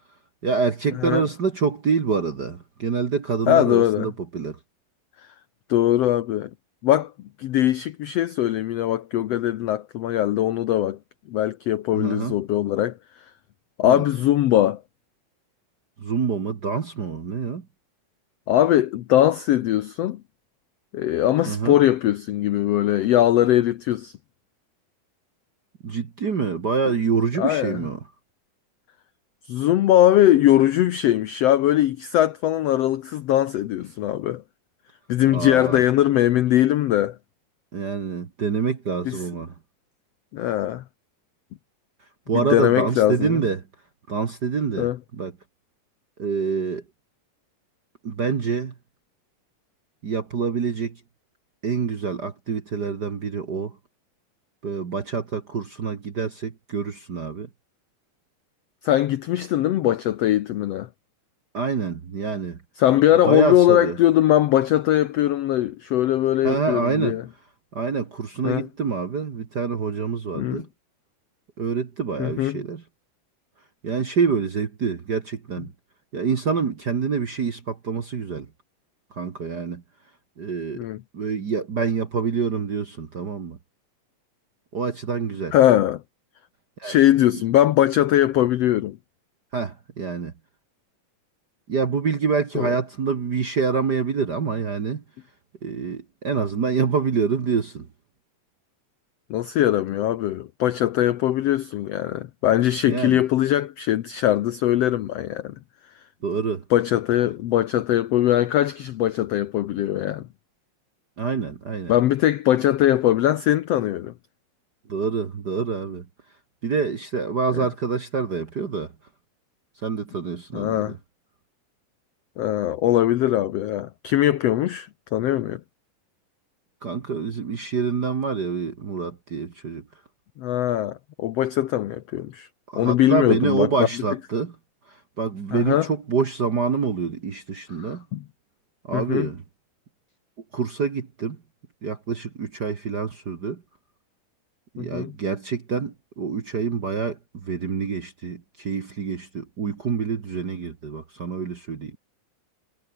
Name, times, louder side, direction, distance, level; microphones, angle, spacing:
voice 1, 0.4-4.6 11.9-12.3 13.9-14.0 16.0-17.6 21.4-21.8 25.8-28.0 35.3-35.8 37.7-39.5 42.3-43.6 44.1-45.3 46.2-46.8 48.0-48.7 50.0-51.0 51.6-53.8 54.6-57.5 61.5-62.6 63.2-64.0 66.4-67.2 67.7-70.7 71.6-72.8 73.8-75.7 76.1-78.5 79.1-79.8 80.4-80.8 81.1-83.6 84.7-85.5 86.8-87.0 89.5-90.3 91.7-95.0 95.6-97.9 102.9-103.2 106.2-106.6 111.2-111.9 114.9-116.0 116.6-118.9 119.8-121.0 126.8-129.8 132.7-134.5 134.9-138.0 138.9-139.4 140.5-141.4 141.8-143.6 144.7-152.0, right 5 dB, 45° right, 1.3 m, -26 dB
voice 2, 3.5-4.1 5.7-6.5 6.8-7.1 7.4-11.0 11.3-12.9 13.8-14.8 18.5-20.2 20.9-24.1 27.4-27.8 29.5-34.4 35.1-37.2 39.0-39.2 40.3-40.8 42.3-43.4 44.8-45.0 58.8-60.9 62.8-67.2 68.4-68.7 70.3-70.6 72.2-72.6 80.7-81.0 85.5-86.0 86.8-89.0 92.5-92.7 99.3-105.5 106.7-110.3 111.9-114.1 120.5-120.9 122.4-125.6 130.4-132.5 132.7-133.7 135.5-135.9 137.8-138.2 138.9-139.3 144.8-145.1, left 12 dB, 90° left, 1.4 m, -21 dB
omnidirectional pair, 4.0 m